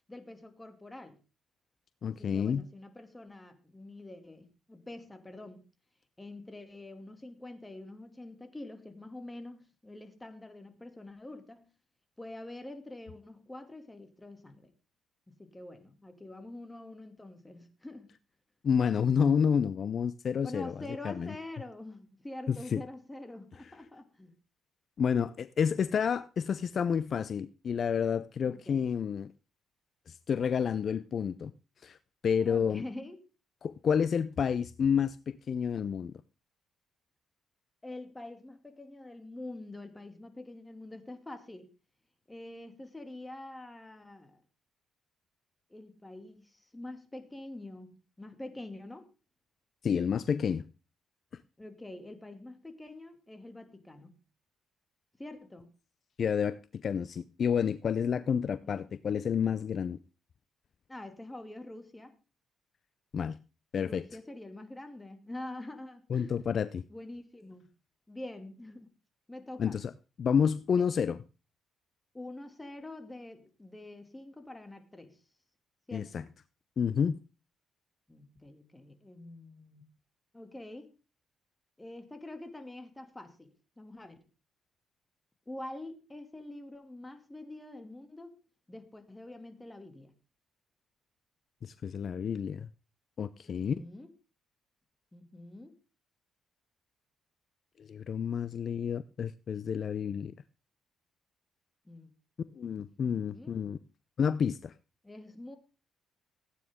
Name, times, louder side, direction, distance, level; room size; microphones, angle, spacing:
voice 1, 0.1-1.2 2.1-5.6 6.2-11.7 12.2-14.7 15.3-18.1 20.4-24.4 28.5-29.0 32.4-33.2 37.8-41.7 42.3-44.4 45.7-49.1 51.6-54.2 55.2-55.7 58.6-58.9 60.9-62.1 63.8-66.4 66.9-67.6 68.1-68.9 69.3-69.8 70.8-70.9 72.1-75.2 75.9-76.3 78.1-79.9 80.3-80.9 81.8-84.2 85.5-88.4 88.7-90.1 93.5-94.1 95.1-95.8 101.8-102.1 103.0-103.6 105.0-105.6, left 2 dB, 10° left, 2.4 m, -46 dB
voice 2, 2.0-2.6 18.6-20.7 21.0-21.3 22.5-22.8 25.0-29.3 30.1-31.5 31.8-32.0 32.2-32.8 33.6-36.1 49.8-50.6 56.2-60.0 63.1-63.3 63.7-64.0 66.1-66.8 69.6-69.9 70.2-71.2 75.9-76.2 76.8-77.2 91.6-92.7 93.2-93.8 97.8-100.3 102.6-103.8 104.2-104.7, left 7 dB, 55° left, 0.5 m, -29 dB
15.5 x 9.4 x 3.7 m
cardioid pair, 90°, 0 cm